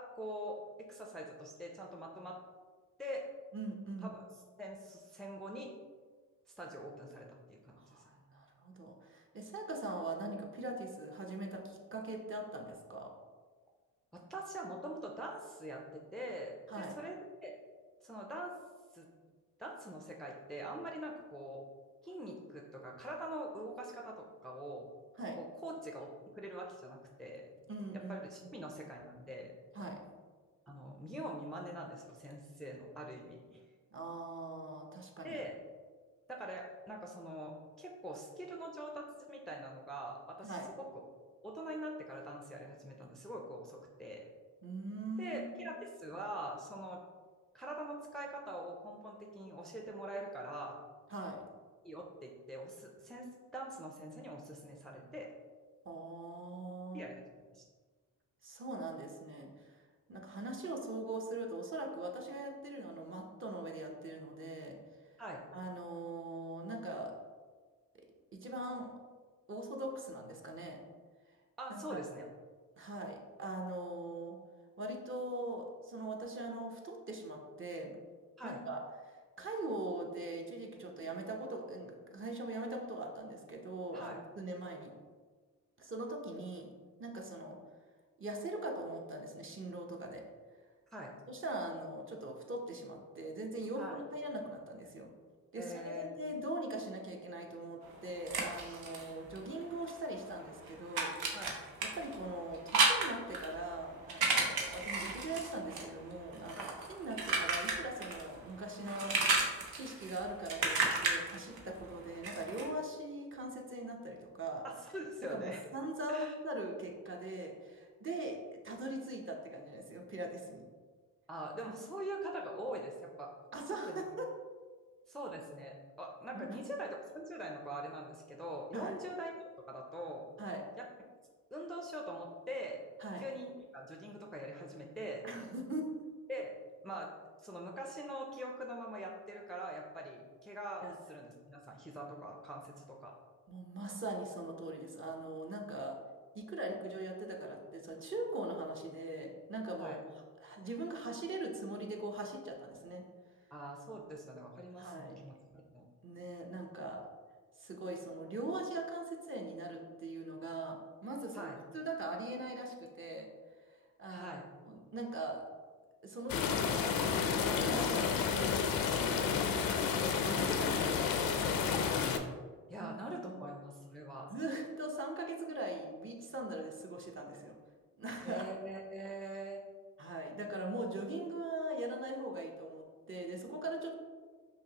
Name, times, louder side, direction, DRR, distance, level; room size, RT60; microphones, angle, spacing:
voice 1, 0.0-2.4 3.0-3.2 4.0-4.3 4.6-5.7 6.5-8.0 14.1-17.6 18.0-18.6 18.9-19.1 19.6-21.6 22.0-24.9 25.4-26.1 26.3-27.5 28.1-29.5 30.7-33.6 35.2-35.6 36.3-41.1 41.4-44.3 45.2-47.0 47.5-50.8 51.8-55.3 56.9-57.2 57.5-57.6 65.2-65.4 71.6-72.3 78.4-78.6 83.9-84.2 90.9-91.1 93.8-94.0 95.6-96.1 101.3-101.6 106.6-106.8 114.6-115.6 116.1-116.3 121.3-123.3 123.8-124.0 125.1-129.3 129.7-130.3 130.8-130.9 131.5-132.8 133.2-135.2 136.3-136.6 136.8-137.1 137.4-143.1 149.8-150.0 153.5-155.3 155.7-155.9 161.3-161.6 164.1-164.5 169.7-169.8 172.7-174.3 178.2-179.6, right 1 dB, ahead, -1 dB, 0.4 m, -44 dB
voice 2, 3.5-4.1 7.8-13.1 16.7-17.0 25.2-25.4 27.7-28.1 28.4-28.5 29.7-30.0 33.9-35.4 40.4-40.7 44.6-45.7 51.1-51.4 55.8-57.0 58.4-59.5 60.1-64.7 65.5-67.1 68.4-68.9 69.5-70.8 71.7-72.0 72.8-74.4 74.8-78.0 78.4-84.9 85.8-86.7 87.0-87.6 88.2-90.2 91.3-95.1 95.5-101.4 101.9-106.6 106.9-114.6 115.3-120.6 123.5-124.3 126.3-126.5 128.7-128.9 130.4-130.6 133.0-133.3 135.2-136.1 140.8-141.0 143.5-145.9 146.3-150.0 150.4-153.0 154.8-155.2 156.0-157.0 157.6-163.3 164.0-164.4 164.7-165.4 166.0-169.3 169.9-171.8 172.8-172.9 173.3-173.5 174.3-177.6 178.0-178.4 180.0-184.0, right 2 dB, 35° right, 1 dB, 0.7 m, -41 dB
sound 1, 97.8-100.0 100.2-108.4 108.6-112.7, right 3 dB, 80° right, 0.8 m, -34 dB
sound 2, 166.3-172.2, left 6 dB, 70° left, 0.5 m, -31 dB
5.4 x 2.0 x 2.9 m, 1.5 s
cardioid pair, 80°, 36 cm